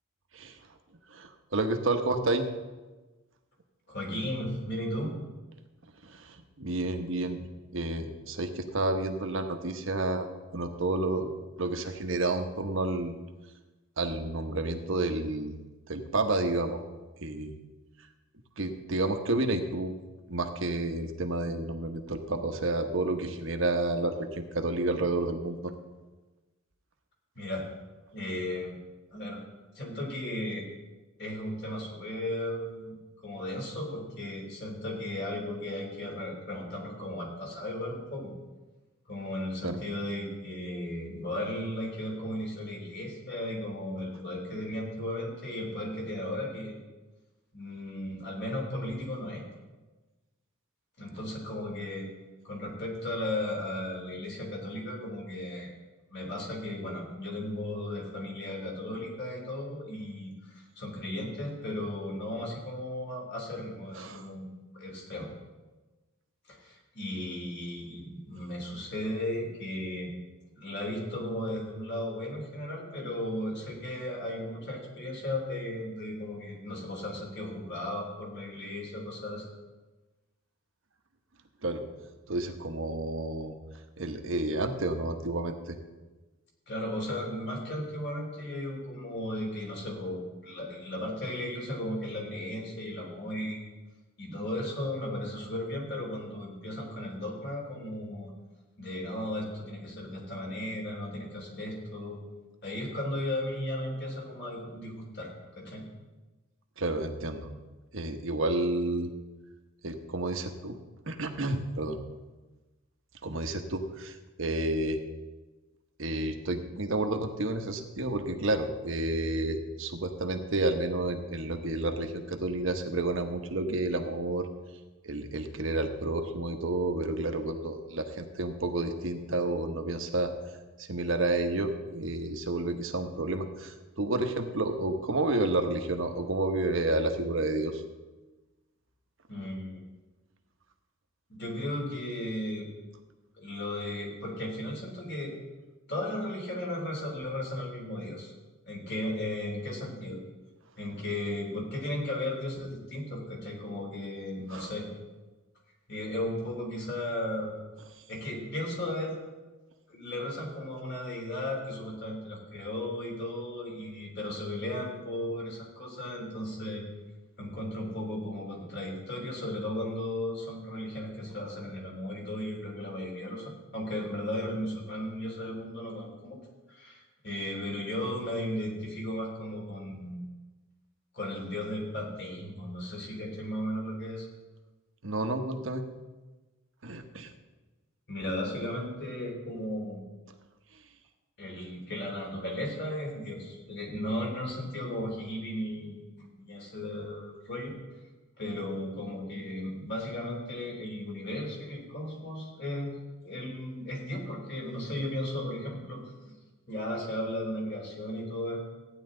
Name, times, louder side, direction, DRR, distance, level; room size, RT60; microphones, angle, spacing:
voice 1, 1.1-2.5 6.2-6.3 6.6-7.4 7.7-10.3 10.5-11.3 11.6-13.1 14.0-15.5 15.9-16.8 17.2-17.5 18.6-19.9 20.3-25.7 39.6-39.8 64.0-64.3 81.6-81.8 82.3-83.5 84.0-85.8 106.8-107.5 107.9-109.1 109.8-110.8 111.1-112.0 113.2-115.0 116.0-124.5 125.0-130.3 130.9-137.8 154.5-154.7 185.0-185.8 186.8-187.3, right 2 dB, 65° right, 6 dB, 1.1 m, -30 dB
voice 2, 3.9-5.1 27.3-27.7 28.1-28.8 29.1-29.4 29.7-30.7 31.2-32.9 33.2-38.3 39.1-46.8 47.5-49.4 51.0-52.1 52.4-55.7 56.1-65.3 66.5-70.1 70.6-79.4 86.7-93.7 94.2-98.3 98.8-102.2 102.6-105.9 139.3-139.8 141.3-142.7 143.4-145.3 145.9-148.3 148.7-150.2 150.8-154.9 155.9-157.5 158.1-159.1 159.9-166.8 167.4-176.4 176.7-180.2 181.1-184.3 188.1-190.0 191.4-197.7 198.4-202.9 203.2-206.0 206.7-208.6, left 1 dB, 55° left, -1 dB, 3.2 m, -35 dB
15.0 x 10.0 x 3.8 m, 1.2 s
head